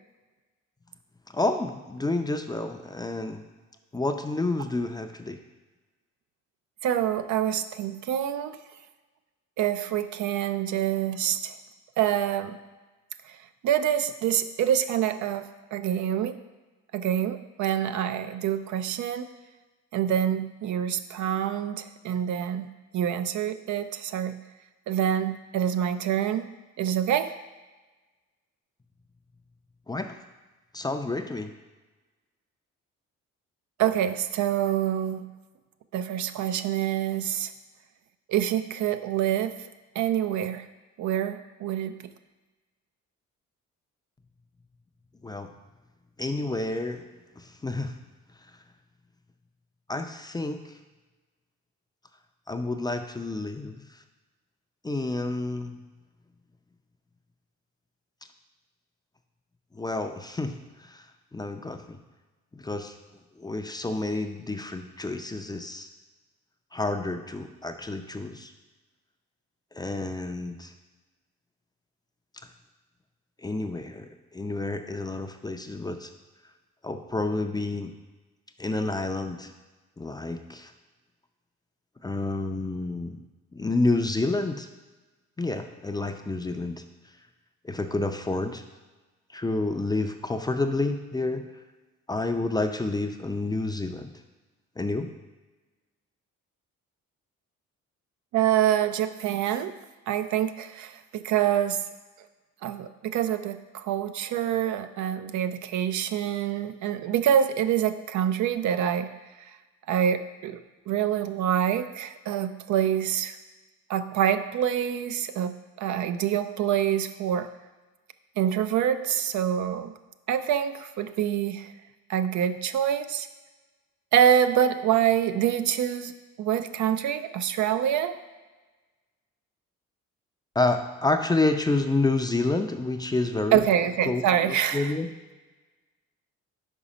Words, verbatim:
Oh, doing just well. And what news do you have today? So I was thinking if we can just um, do this. This it is kind of a game, a game when I do a question and then you respond and then you answer it. Sorry. Then it is my turn. It is okay. What? Sounds great to me. Okay. So the first question is, if you could live anywhere, where would it be? Well, anywhere. I think I would like to live in, well, now you got me. Because with so many different choices, it's harder to actually choose. And anywhere, anywhere is a lot of places, but I'll probably be in an island like um, New Zealand. Yeah, I like New Zealand. If I could afford to live comfortably there, I would like to live in New Zealand. And you? Uh, Japan, I think, because of, because of the culture and the education, and because it is a country that I I really like, a place, a quiet place, a, a ideal place for introverts. So I think would be a good choice. Uh, but why do you choose what country? Australia? Uh, actually, I choose New Zealand, which is very Okay, okay, close to sorry. Australia.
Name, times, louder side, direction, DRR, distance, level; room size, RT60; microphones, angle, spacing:
voice 1, 1.3-3.4 3.9-5.4 29.9-30.2 30.7-31.5 45.2-45.5 46.2-47.0 47.4-47.9 49.9-50.6 52.5-53.8 54.8-55.8 59.7-61.0 61.3-62.0 62.5-62.9 63.4-65.9 66.7-68.5 69.7-70.7 73.4-76.1 76.8-77.9 78.6-79.5 80.0-80.7 82.0-83.2 83.5-84.7 85.4-86.8 87.6-88.6 89.3-91.5 92.1-94.1 94.8-95.1 130.6-133.6 134.1-135.1, left 2 dB, 15° left, 6 dB, 0.4 m, -29 dB
voice 2, 6.8-8.6 9.6-11.5 12.0-12.6 13.3-13.4 13.6-16.4 16.9-19.3 19.9-22.7 22.9-24.4 24.9-26.5 26.8-27.3 33.8-35.3 35.9-37.5 38.3-39.5 40.0-40.7 41.0-42.0 98.3-99.8 100.1-101.8 102.6-109.1 109.9-110.6 110.9-113.4 113.9-117.5 118.4-119.9 120.3-121.7 122.1-123.3 124.1-128.2 133.5-134.9, right 10 dB, 70° right, 10 dB, 0.5 m, -26 dB
5.4 x 4.8 x 5.0 m, 1.2 s
cardioid pair, 90°, 30 cm